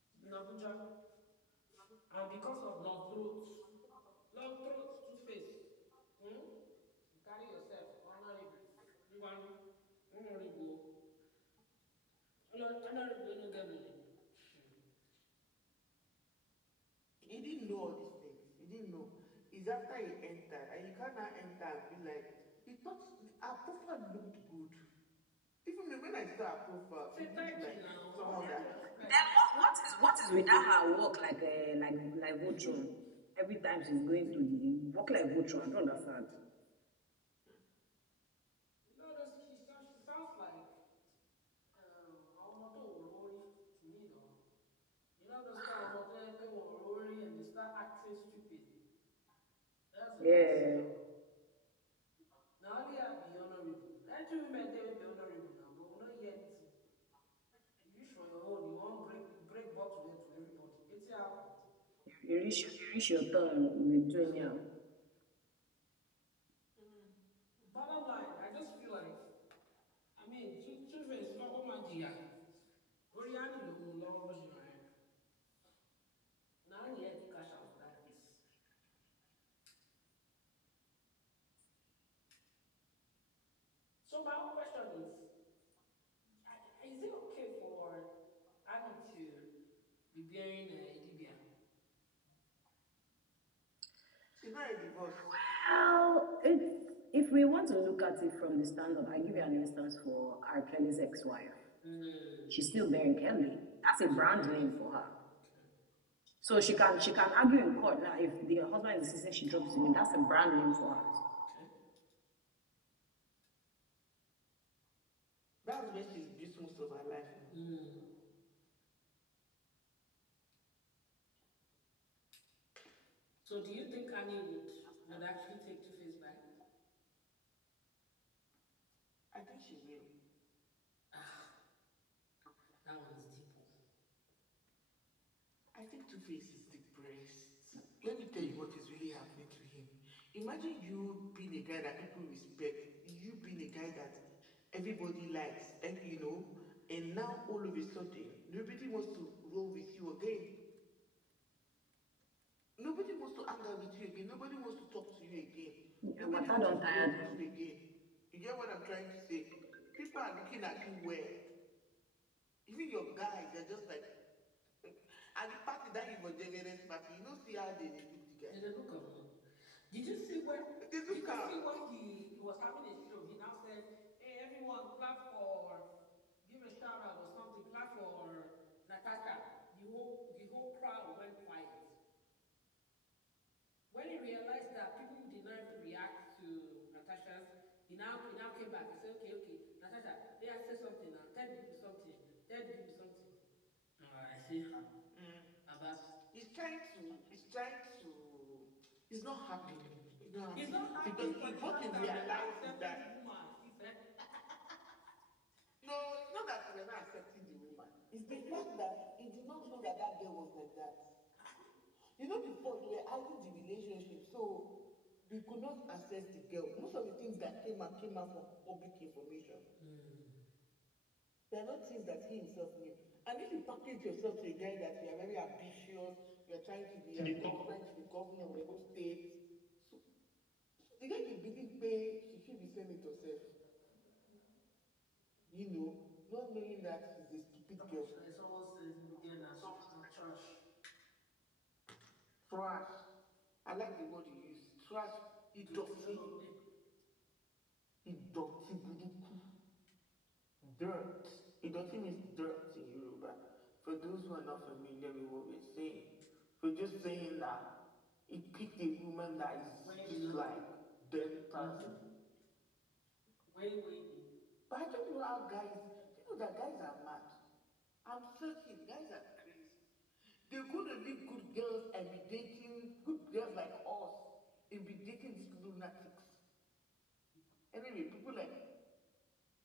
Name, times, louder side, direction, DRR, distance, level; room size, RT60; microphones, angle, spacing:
voice 1, 0.1-0.8 1.7-1.8 2.1-3.6 4.3-5.6 6.2-6.5 7.2-8.6 9.1-9.5 10.1-10.8 12.5-13.9 14.3-14.7 27.2-29.2 29.6-29.7 32.4-32.8 34.2-34.6 38.9-40.6 41.8-43.4 43.8-44.3 45.2-48.7 49.9-50.9 52.6-56.7 57.8-61.5 64.2-64.3 67.7-69.2 70.2-72.2 73.1-74.8 76.6-78.4 84.1-85.1 86.3-88.1 88.6-89.5 90.1-91.4 101.8-102.7 104.3-105.7 109.4-109.5 110.6-111.1 111.5-111.7 117.5-118.0 123.5-126.4 131.1-131.5 132.8-133.8 168.5-169.3 169.5-170.6 171.1-173.9 174.2-175.8 176.4-178.5 178.9-179.4 179.7-181.7 183.9-187.5 187.9-192.2 192.5-193.3 194.0-194.9 195.7-196.1 199.6-200.0 200.6-205.0 208.3-208.6 211.4-211.7 219.8-220.3 227.1-227.5 233.8-234.4 237.8-240.9 245.7-246.5 259.8-260.6 261.5-262.0 263.5-264.3, left 1 dB, 70° left, 0 dB, 7.9 m, -48 dB
voice 2, 17.2-22.2 22.7-24.9 25.7-27.8 28.1-28.6 37.5-37.6 52.3-52.4 66.8-67.1 67.6-67.7 77.6-77.7 94.4-95.3 115.6-117.7 118.0-118.1 122.8-123.0 125.1-125.2 129.3-130.0 135.7-142.8 143.0-144.1 144.4-150.5 152.8-155.7 156.2-157.8 158.3-159.4 160.0-161.4 162.7-164.0 164.8-168.5 170.9-171.5 195.2-195.5 196.3-199.8 200.2-200.6 201.0-203.0 205.8-208.9 209.2-210.9 212.0-214.7 215.2-219.6 221.5-223.0 223.3-229.2 229.9-230.0 230.8-233.4 235.5-235.9 236.3-238.1 239.1-239.9 241.9-242.0 242.5-243.0 243.6-245.2 245.5-246.2 248.0-249.5 250.6-253.3 253.8-256.0 256.6-257.6 258.3-260.6 261.0-261.9 264.7-265.8 266.2-267.4 268.0-269.7 270.2-274.2 274.7-276.3 277.7-278.5, equal, 10° left, 0 dB, 4.4 m, -48 dB
voice 3, 29.1-32.9 33.4-36.3 45.6-45.8 50.2-50.9 62.2-64.6 95.3-96.6 97.1-101.5 102.5-103.6 103.8-105.1 106.4-111.6 156.0-157.1, right 2 dB, 70° right, 5 dB, 2.0 m, -32 dB
29.5 x 27.5 x 4.6 m, 1.2 s
head